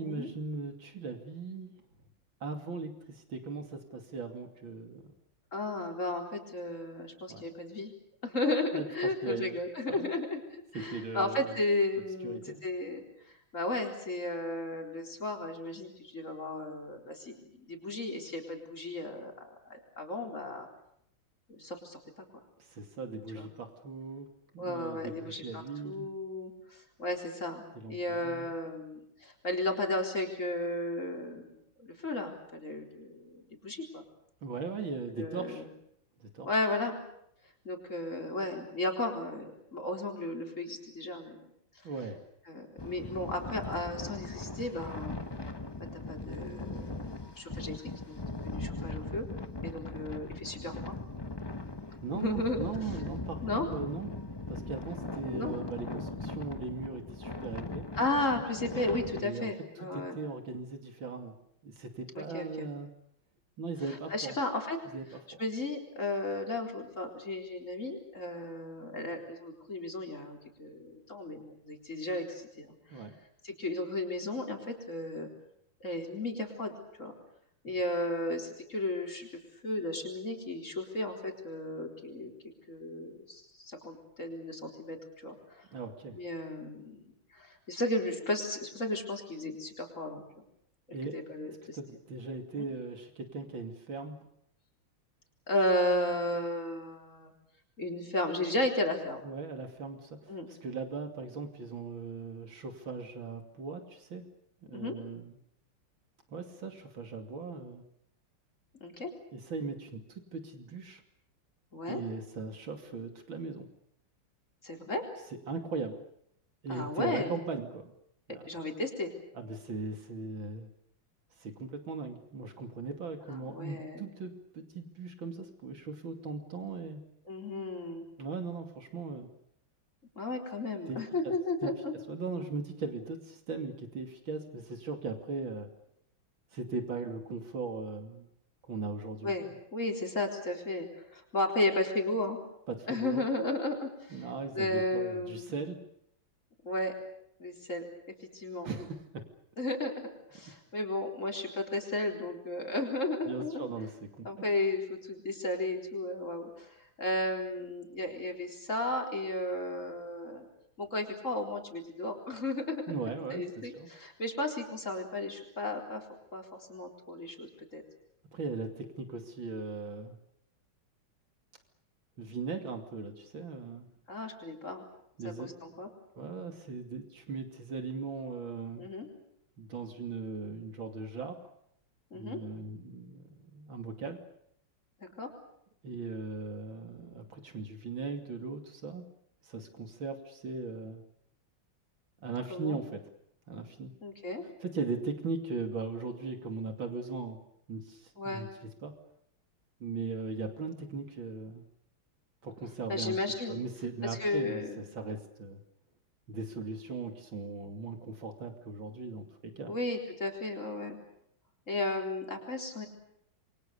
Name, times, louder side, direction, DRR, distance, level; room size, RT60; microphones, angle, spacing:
voice 1, 0.0-1.7 2.4-5.0 7.3-7.5 8.7-9.6 9.9-10.1 10.7-11.5 12.2-12.6 22.7-24.3 24.5-26.1 27.7-28.5 34.4-35.7 36.3-36.5 41.8-42.2 52.0-53.4 53.7-54.1 54.5-57.9 59.1-59.5 59.9-61.3 61.6-62.9 63.6-64.4 64.9-65.2 72.9-73.2 77.7-77.8 85.7-86.2 90.9-91.2 91.7-94.2 99.2-104.2 104.7-105.4 106.3-107.8 109.3-111.0 111.9-113.7 115.3-116.0 116.6-117.9 118.3-118.5 119.3-120.7 121.4-127.0 128.2-129.3 130.9-131.0 131.6-131.7 132.1-135.7 136.5-138.3 138.7-139.3 142.7-143.2 144.1-145.8 148.6-149.2 153.3-154.3 162.9-163.4 163.7-163.9 168.3-170.2 172.2-173.9 175.2-175.5 176.2-178.9 179.6-181.4 182.1-184.2 185.8-189.0 189.5-191.0 192.2-193.0 193.5-193.9 194.6-197.4 197.7-198.5 198.8-198.9 199.8-201.7 202.4-203.2 203.5-205.6 206.3-209.7, right 4 dB, 70° right, 5 dB, 3.5 m, -39 dB
voice 2, 5.5-7.9 8.2-20.7 21.6-22.2 23.3-23.5 24.6-26.5 27.0-34.0 35.2-35.7 36.4-37.0 37.6-41.4 42.5-45.2 45.8-47.0 47.4-48.2 48.4-49.3 49.6-50.9 52.1-52.7 53.4-53.7 55.2-55.5 58.0-60.2 62.1-62.7 64.1-64.8 65.4-73.0 73.4-75.3 75.8-76.7 77.0-77.1 77.6-79.3 79.6-82.3 82.7-85.6 86.2-90.4 90.9-91.8 92.6-92.7 95.5-97.3 97.8-99.2 100.3-100.5 104.7-104.9 108.8-109.1 111.7-112.0 114.6-115.0 116.7-117.3 118.3-119.1 123.3-124.0 127.3-128.0 130.2-131.9 139.2-139.5 139.7-140.9 141.1-142.4 142.9-144.3 144.5-145.5 146.6-146.9 147.4-147.8 148.3-148.7 149.6-153.7 154.2-160.5 160.8-166.0 166.3-167.8 174.1-174.8 175.2-175.9 178.8-179.1 182.1-182.4 185.0-185.3 192.5-192.8 194.0-194.4 198.2-198.5 202.9-203.6 204.0-204.8 209.7-211.0 211.7-212.9, left 2 dB, 35° left, 2 dB, 4.4 m, -34 dB
sound 1, 42.8-59.2, left 2 dB, 15° left, 0.9 m, -40 dB
27.5 x 23.5 x 6.9 m, 0.73 s
omnidirectional pair, 2.2 m